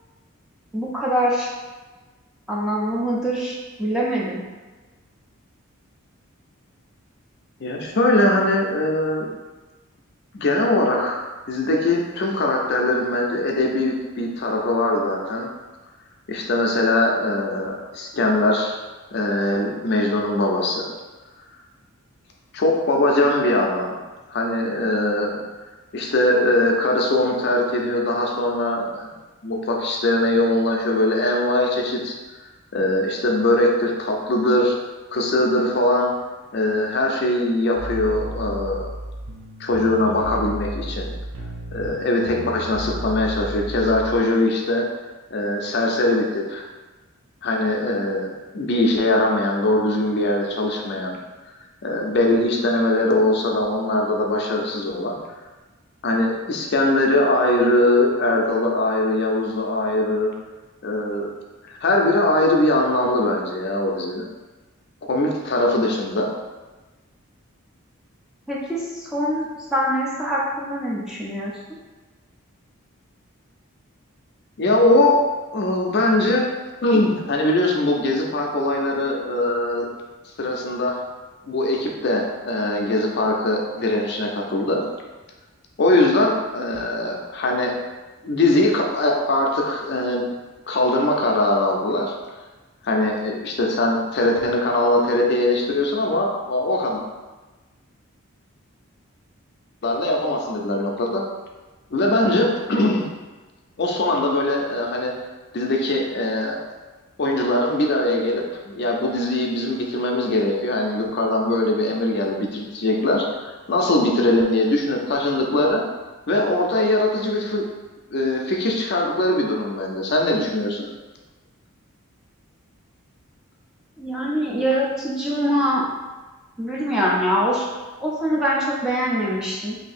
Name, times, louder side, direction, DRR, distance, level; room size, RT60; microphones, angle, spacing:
voice 1, 0.7-1.5 2.5-4.4 68.5-71.5 124.0-125.9 126.6-127.7 128.0-129.8, equal, 5° right, -5 dB, 0.5 m, -24 dB
voice 2, 7.6-9.3 10.3-11.2 11.5-15.5 16.3-18.8 19.1-20.9 22.5-24.0 24.3-25.4 25.9-29.1 29.4-32.1 32.7-34.8 35.1-36.1 36.5-38.9 39.6-41.1 41.7-44.8 45.3-46.6 47.4-51.2 51.8-55.2 56.0-60.3 60.8-61.3 61.6-64.3 65.1-66.3 74.6-75.2 75.5-76.5 76.8-79.9 80.4-81.0 81.5-84.8 85.8-87.7 88.2-90.3 90.7-92.1 92.8-97.0 99.8-101.2 101.9-103.1 103.8-105.1 105.5-106.6 107.2-115.8 116.3-117.6 118.1-120.9, left 1 dB, 50° left, 0 dB, 0.4 m, -21 dB
sound 1, 37.8-44.2, right 1 dB, 70° right, 0.5 m, -33 dB
2.7 x 2.7 x 4.1 m, 1.2 s
head